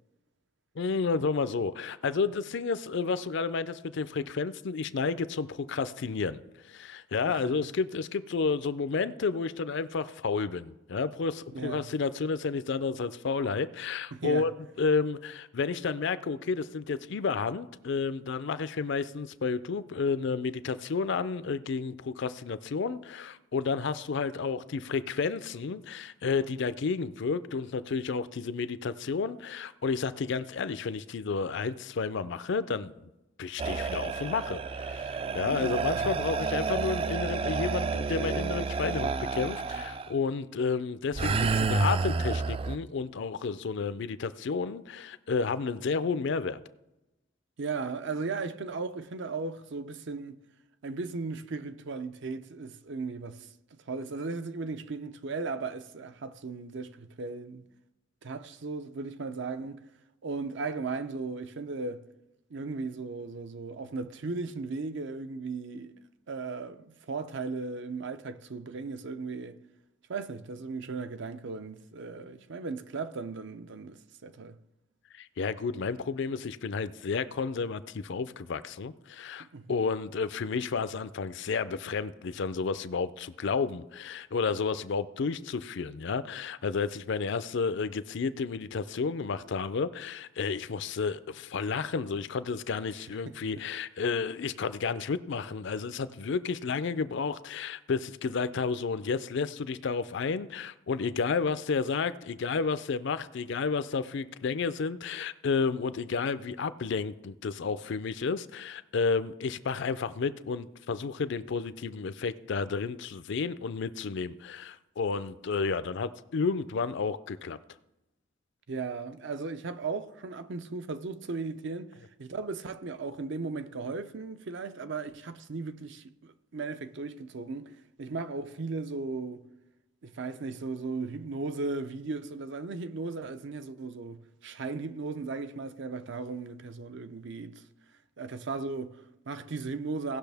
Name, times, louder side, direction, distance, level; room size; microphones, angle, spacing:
voice 1, 0.8-6.4 6.7-14.5 14.8-32.9 33.4-46.6 75.1-117.6, left 5 dB, 65° left, 0.5 m, -31 dB
voice 2, 11.5-11.9 14.1-14.5 35.4-36.1 47.6-50.4 50.8-53.5 53.9-57.6 58.2-59.8 60.2-62.0 62.5-65.9 66.3-69.6 70.1-74.6 79.4-79.8 93.3-93.4 118.7-129.4 130.0-137.6 138.2-140.2, right 4 dB, 65° right, 0.6 m, -36 dB
sound 1, 33.6-40.1 41.1-42.8, right 4 dB, 30° right, 0.3 m, -30 dB
17.5 x 6.2 x 3.5 m
head